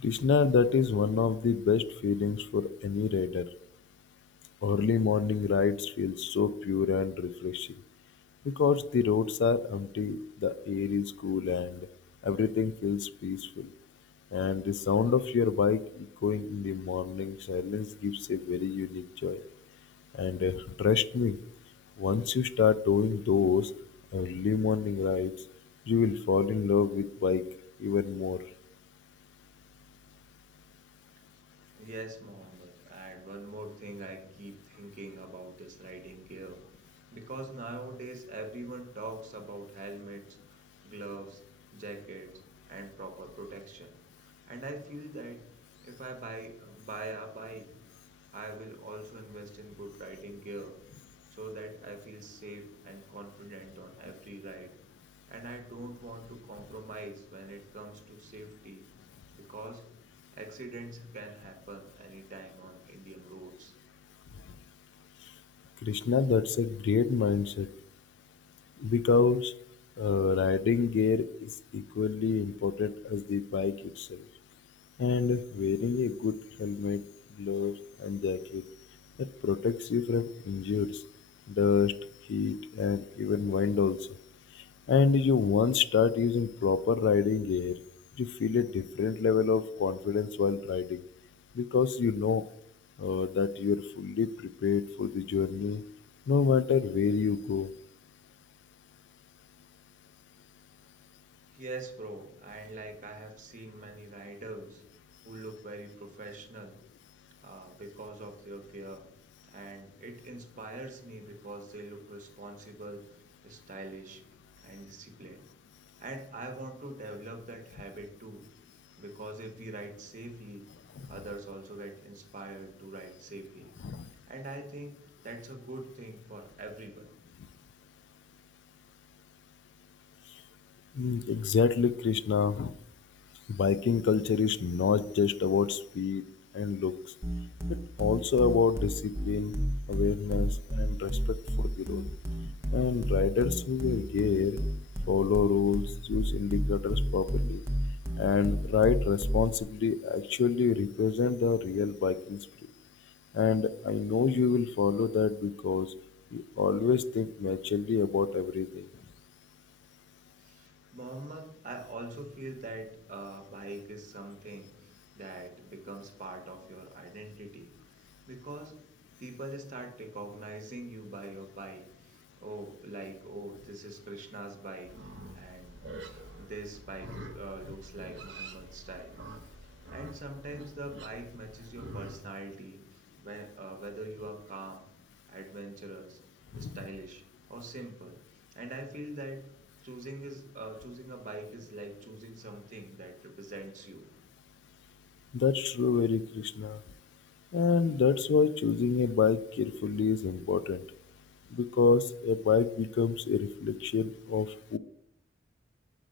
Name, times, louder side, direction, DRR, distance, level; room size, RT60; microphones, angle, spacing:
voice 1, 0.0-3.4 4.6-7.7 8.6-11.9 12.2-13.7 14.3-15.8 16.2-19.4 20.2-21.4 22.0-23.7 24.1-25.3 25.9-27.4 27.8-28.4 65.8-67.7 68.8-69.5 70.0-71.2 71.7-74.2 75.0-76.3 76.6-77.0 77.4-77.7 78.0-78.6 79.4-80.9 81.6-81.9 82.3-84.0 84.9-87.7 88.2-91.0 91.6-92.4 93.0-94.3 94.6-95.8 96.3-97.7 123.8-124.0 131.0-132.7 133.6-136.2 136.5-136.9 138.0-139.5 139.9-141.1 141.6-142.0 142.7-144.6 145.1-147.6 148.2-152.4 153.3-155.9 156.3-158.9 186.6-186.7 195.3-196.8 197.5-200.8 201.5-204.5 204.7-204.8, left 6 dB, 75° left, 17 dB, 0.3 m, -27 dB
voice 2, 31.8-36.6 36.9-41.4 41.7-42.3 42.7-45.4 45.8-47.6 48.3-50.7 51.3-54.7 55.3-58.9 59.3-59.9 60.3-63.7 101.5-104.8 105.2-106.8 107.4-109.0 109.5-113.1 113.4-114.2 114.6-115.4 116.0-118.5 119.0-120.6 121.0-123.8 124.3-125.0 125.2-127.1 160.4-167.7 168.0-168.8 169.2-179.5 179.9-184.8 185.3-186.2 186.5-187.2 187.5-188.2 188.5-189.4 189.8-194.1, right 2 dB, 45° right, 5 dB, 1.1 m, -44 dB
sound 1, 137.2-149.6, equal, 15° right, 0.7 m, -31 dB
Livestock farm animals working animals, 174.8-182.2, right 2 dB, 90° right, 0.9 m, -46 dB
6.1 x 5.1 x 5.1 m, 0.74 s
head